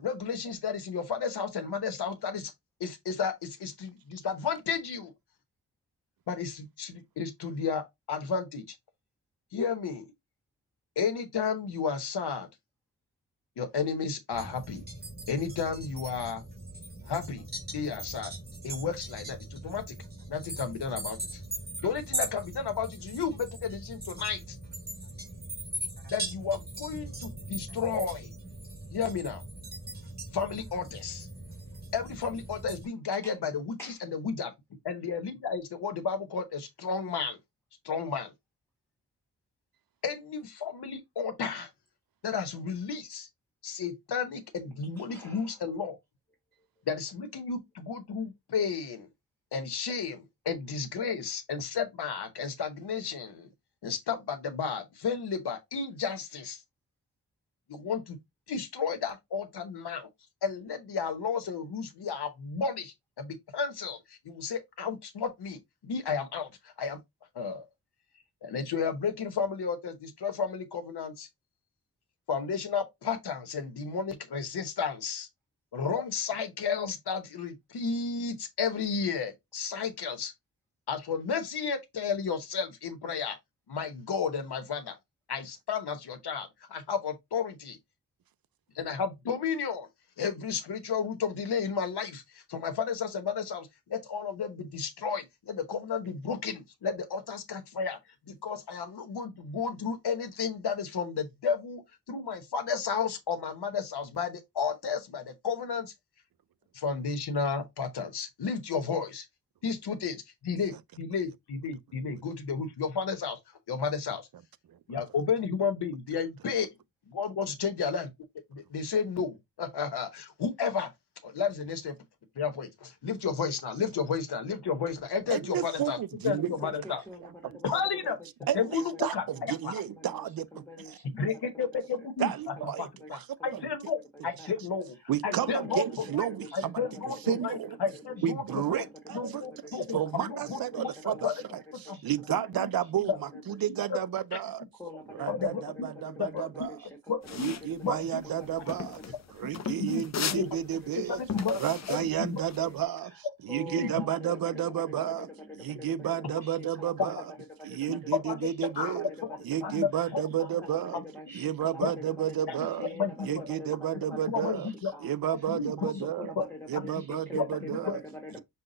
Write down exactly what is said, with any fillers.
regulations that is in your father's house and mother's house that is is is that is, is to disadvantage you, but it's is to their advantage. Hear me. Anytime you are sad, your enemies are happy. Anytime you are happy, they are sad. It works like that. It's automatic. Nothing can be done about it. The only thing that can be done about it is you making a decision tonight that you are going to destroy. Hear me now. Family altars. Every family altar is being guided by the witches and the wizard, and their leader is the what the Bible called a strong man. Strong man. Any family altar that has released satanic and demonic rules and law that is making you to go through pain and shame and disgrace and setback and stagnation and stab at the back, vain labor, injustice. You want to destroy that altar now and let their laws and rules be abolished and be cancelled. You will say, out, not me. Me, I am out. I am. Uh, and then so you are breaking family altars, destroy family covenants, foundational patterns and demonic resistance. Wrong cycles that repeat every year. Cycles. As for next year, tell yourself in prayer, my God and my Father, I stand as your child. I have authority and I have dominion. Every spiritual root of delay in my life, from my father's house and mother's house, let all of them be destroyed. Let the covenant be broken. Let the altars catch fire. Because I am not going to go through anything that is from the devil through my father's house or my mother's house. By the altars, by the covenants, foundational patterns. Lift your voice. These two things. Delay, delay, delay, delay. Go to the root. Your father's house, your mother's house. They are obeying human beings. They are in pain. God wants to change their life. They say no. Whoever. That is the next prayer point. Lift your voice now. Lift your voice now. Lift your voice now. Enter into your father's house. Lift your mother's house. Every altar of delay, I say no. We come against no. We come against no. We break from mother's side or the father's side. Ligada dabo makude gada bada. Rada bada bada ba. Yiki baya dada ba. Riki yindi bede be. Rakayan dada ba. Yiki da bada bada baba. Yiki bada bada baba. Yindi bede be. Yiki bada bada ba. Yiba bada bada ba. Yiki da bada bada. Yiba bada bada. Yiba bada bada.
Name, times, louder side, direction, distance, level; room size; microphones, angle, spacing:
voice 1, 0.0-2.5 2.8-5.1 6.3-8.6 9.5-10.0 11.0-12.5 13.6-14.8 15.3-16.4 17.0-17.4 17.7-18.3 18.6-19.9 20.3-21.4 21.8-24.6 26.1-28.3 28.9-29.4 30.3-31.3 31.9-34.5 34.8-37.4 37.8-38.3 40.0-41.7 42.2-43.3 43.6-46.0 46.9-49.1 49.5-53.5 53.8-56.6 57.7-58.2 58.5-60.1 60.4-64.0 64.2-67.0 67.3-67.6 68.4-71.3 72.3-75.3 75.7-80.3 80.9-83.4 83.7-85.0 85.3-87.8 88.7-89.9 90.2-98.0 98.3-101.8 102.1-105.9 106.7-109.3 109.6-113.4 113.7-114.2 114.9-116.7 117.1-118.1 118.7-120.9 121.2-122.0 122.4-126.0 126.2-127.0 127.6-128.2 128.5-128.8 129.1-129.7 131.1-134.9 135.2-135.8 136.1-136.3 136.5-138.4 138.7-138.9 139.1-141.3 141.9-142.0 142.3-142.7 143.0-143.2 143.9-144.0 145.3-145.9 146.2-146.7 147.1-147.5 147.8-148.2 149.8-150.0 150.3-150.5 150.9-151.6 151.9-152.4 153.7-154.0 157.9-158.0 158.2-159.4 159.6-160.2 160.9-161.0 161.8-161.9 162.5-163.5 164.1-164.9 165.5-165.9 166.4-166.5 166.7-166.9 167.3-168.0, left 6 dB, 75° left, 1.0 m, -32 dB
sound 1, 14.3-32.9, right 1 dB, 25° right, 2.1 m, -40 dB
voice 2, 45.1-45.4 126.6-126.7 127.1-128.3 128.5-129.0 129.3-129.4 129.8-130.2 130.5-131.3 132.2-132.3 132.6-132.7 133.0-133.5 134.4-134.5 135.4-135.9 136.3-136.9 137.9-138.0 138.5-138.9 139.5-140.2 140.7-141.2 141.8-142.3 143.1-143.4 143.8-143.9 144.8-145.3 146.2-146.4 146.7-148.0 148.2-148.6 150.8-151.5 152.6-152.7 153.0-153.2 153.5-156.9 157.7-157.8 158.3-158.4 158.8-165.1 165.7-168.4, left 1 dB, 5° left, 1.1 m, -46 dB
voice 3, 125.3-126.5 127.4-127.6 128.5-130.6 132.2-133.2 133.5-133.6 135.1-136.8 137.3-137.8 138.2-139.4 139.9-141.3 141.8-144.6 145.1-146.7 147.4-149.0 149.3-151.2 151.5-155.3 155.5-157.2 157.6-159.1 159.4-161.0 161.3-162.9 163.3-164.7 165.0-166.3 166.7-168.0, right 10 dB, 65° right, 0.5 m, -31 dB
sound 2, 147.2-152.8, left 7 dB, 45° left, 0.4 m, -37 dB
5.6 x 2.3 x 3.8 m
wide cardioid pair, 120°, 39 cm